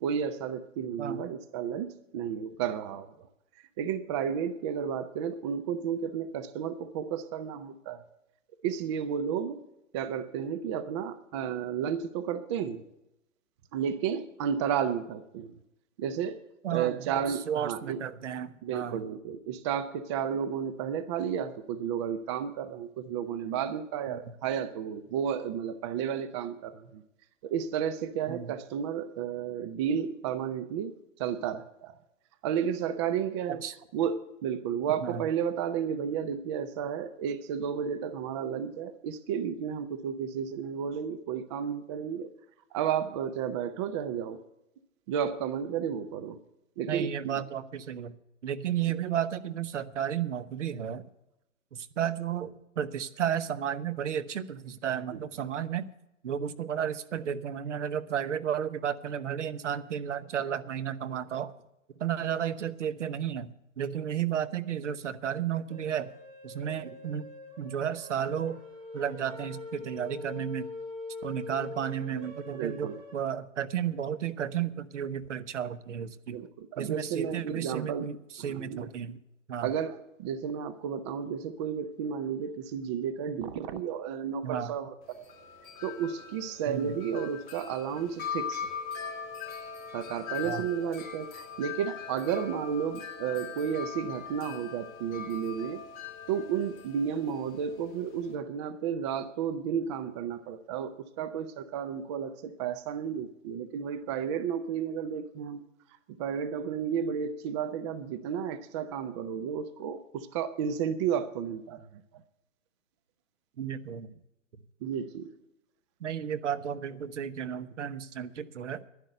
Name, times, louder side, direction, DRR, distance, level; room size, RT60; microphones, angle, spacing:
voice 1, 0.0-3.3 3.8-8.0 8.6-9.6 9.9-12.9 13.7-15.6 16.0-16.4 16.7-18.0 18.6-27.0 27.4-30.9 31.2-32.0 32.4-33.6 33.9-42.3 42.7-44.4 45.1-46.4 46.8-47.4 55.1-55.2 72.5-73.0 76.3-78.1 78.4-78.9 79.6-85.3 85.8-88.7 89.9-95.8 96.3-105.6 106.2-111.9 114.8-115.3, right 8 dB, 25° right, 12 dB, 0.5 m, -32 dB
voice 2, 16.6-19.0 24.1-24.2 28.3-28.5 33.5-33.7 35.0-35.3 46.9-48.2 48.4-51.1 51.7-55.9 56.2-61.5 62.0-66.1 66.4-67.3 67.6-68.6 68.9-70.7 71.2-76.4 76.8-79.2 79.5-79.7 84.4-84.7 86.7-87.0 90.4-90.7 113.6-114.1 116.0-118.8, right 9 dB, 65° right, 13 dB, 1.0 m, -33 dB
sound 1, 65.7-73.2, left 3 dB, 90° right, 4.3 m, -43 dB
Wind chime, 85.0-98.4, left 7 dB, 25° left, 2.8 m, -41 dB
11.5 x 11.0 x 6.5 m, 0.87 s
hypercardioid pair, 135°, 39 cm